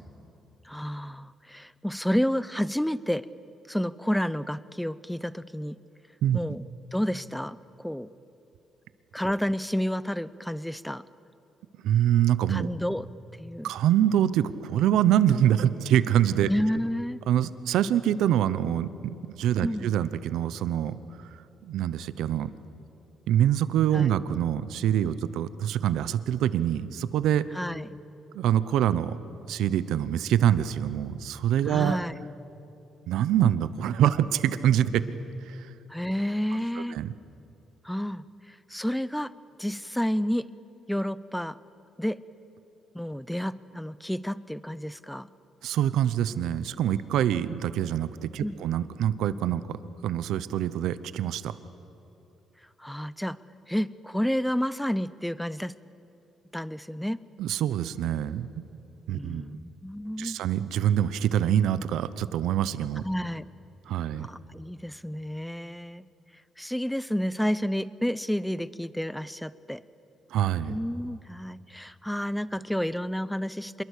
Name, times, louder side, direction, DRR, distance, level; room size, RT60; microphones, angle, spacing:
voice 1, 0.6-3.3 3.7-5.8 6.3-6.6 6.9-8.1 9.1-11.0 12.5-13.1 13.3-13.7 16.5-17.2 19.6-19.9 23.9-24.1 27.5-28.0 31.7-32.2 35.9-37.0 37.8-39.3 39.6-40.5 40.9-41.6 42.0-42.2 42.9-45.3 48.4-48.6 52.8-53.4 53.7-55.7 56.5-57.2 59.1-60.4 63.0-63.4 64.2-66.0 66.6-69.8 70.7-73.8, equal, 5° left, 18 dB, 0.7 m, -30 dB
voice 2, 11.8-12.7 13.6-16.5 17.3-21.0 21.6-22.5 23.3-27.5 28.3-29.2 29.5-32.0 33.1-35.0 35.5-35.7 36.9-37.1 45.6-49.8 50.0-51.5 57.4-58.7 59.1-59.6 60.2-63.0 63.9-64.3 70.3-70.8, right 10 dB, 85° right, 15 dB, 0.8 m, -25 dB
26.0 x 22.0 x 8.4 m, 3.0 s
cardioid pair, 90°, 0 cm